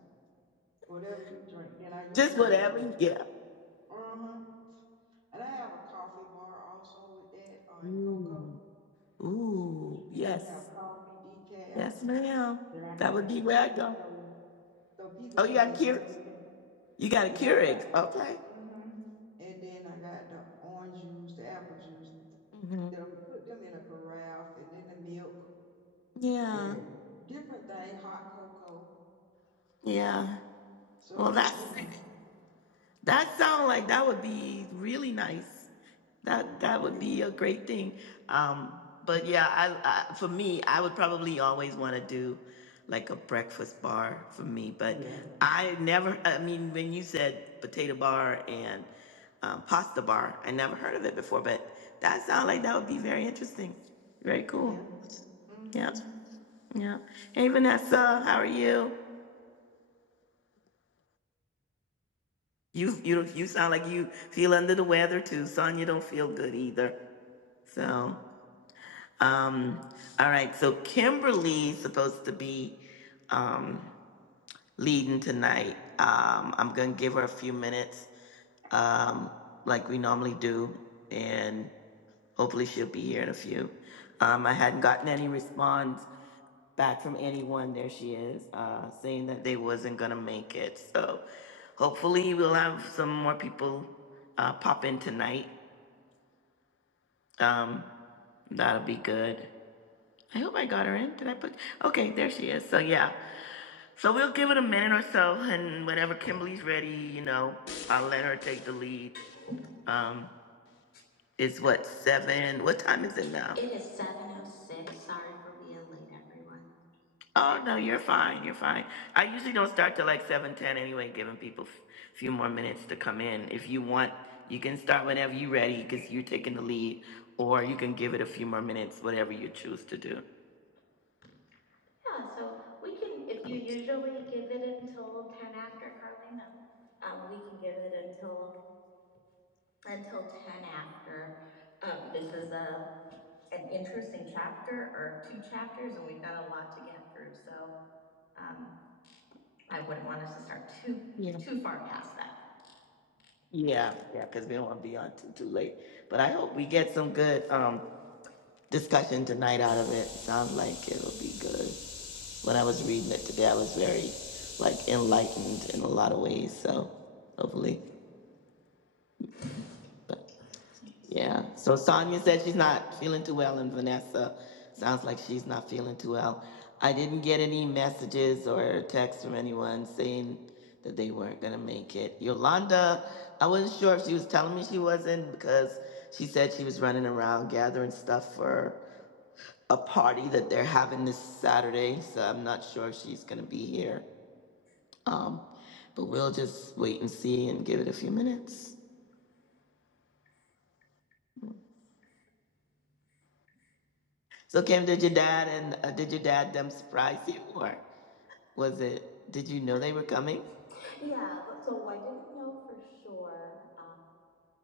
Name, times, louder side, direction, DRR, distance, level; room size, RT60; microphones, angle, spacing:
voice 1, 0.9-2.7 3.9-4.4 5.3-8.5 9.8-11.9 12.7-13.1 13.4-14.3 15.0-16.4 17.3-17.8 18.4-19.0 19.4-22.1 22.9-25.5 26.5-26.9 27.2-28.9 31.0-31.9 36.3-36.6 44.9-45.3 54.5-55.0 55.5-56.0, equal, 30° right, -2 dB, 2.6 m, -45 dB
voice 2, 2.1-3.2 7.8-8.5 9.2-10.4 11.8-12.6 13.0-14.0 15.4-16.0 17.0-18.4 22.5-22.9 26.2-26.8 29.8-30.4 31.2-31.5 33.1-35.4 36.2-38.7 39.1-42.4 42.9-44.9 45.4-48.8 49.4-53.8 54.2-54.7 55.7-55.9 56.7-58.9 62.7-66.9 67.8-68.1 68.8-73.8 74.8-78.0 78.3-78.4 78.7-79.3 79.7-80.8 81.1-81.7 82.4-86.0 86.8-93.9 94.4-95.5 97.4-97.8 98.5-99.5 100.3-107.6 107.9-109.1 109.9-110.3 111.4-113.6 117.3-124.1 124.5-130.2 151.2-151.4 153.5-157.8 158.7-161.8 162.4-164.1 164.6-166.9 167.4-167.8 170.1-170.2 171.1-180.4 180.8-188.7 189.4-194.0 195.1-198.7 201.4-201.5 204.3-207.8 208.6-209.0 209.3-210.4, left 6 dB, 70° left, 9 dB, 0.4 m, -29 dB
Echo Snare, 107.7-110.2 110.7-110.8, left 6 dB, 90° left, 0.9 m, -47 dB
voice 3, 109.1-109.7 113.5-116.7 125.9-126.0 132.0-136.6 137.0-138.5 139.8-143.2 143.5-147.7 148.3-148.7 149.7-151.1 151.4-152.3 158.2-158.4 169.3-169.9 170.4-170.9 210.7-213.9, left 1 dB, 50° left, 1 dB, 3.5 m, -40 dB
sound 1, 159.6-165.8, left 5 dB, 30° left, 2.4 m, -43 dB
28.5 x 9.6 x 4.8 m, 2.4 s
head